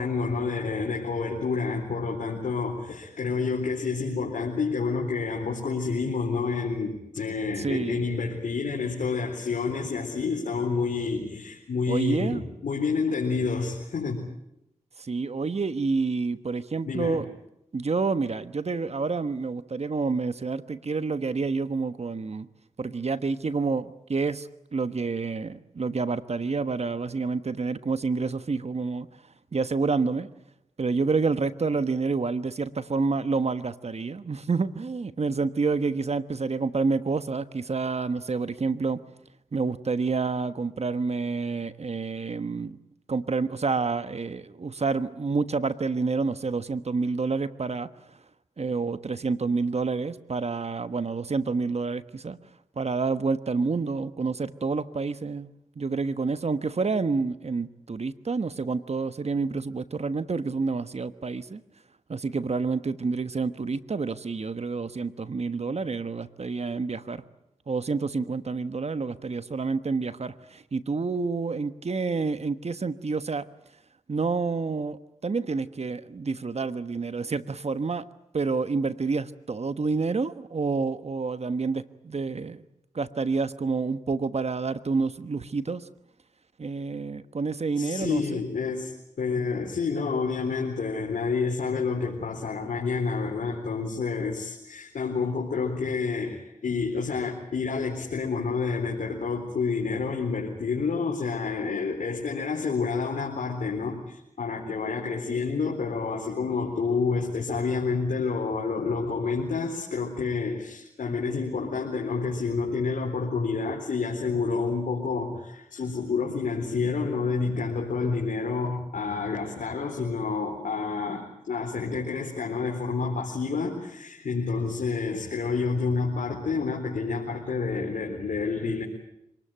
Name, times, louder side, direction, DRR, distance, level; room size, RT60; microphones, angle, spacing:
voice 1, 0.0-14.2 16.9-17.2 87.8-128.8, left 4 dB, 80° left, -1 dB, 4.0 m, -29 dB
voice 2, 7.6-8.1 11.9-12.4 15.0-17.3 17.7-22.5 22.8-29.1 29.5-30.3 30.8-39.0 39.5-42.8 43.1-47.9 48.6-52.4 52.8-55.5 55.8-61.6 62.1-67.2 67.7-73.5 74.1-78.0 78.3-82.6 82.9-85.8 86.6-88.4, right 4 dB, 50° right, 12 dB, 1.3 m, -28 dB
26.0 x 19.5 x 9.0 m, 0.83 s
cardioid pair, 50°, 13 cm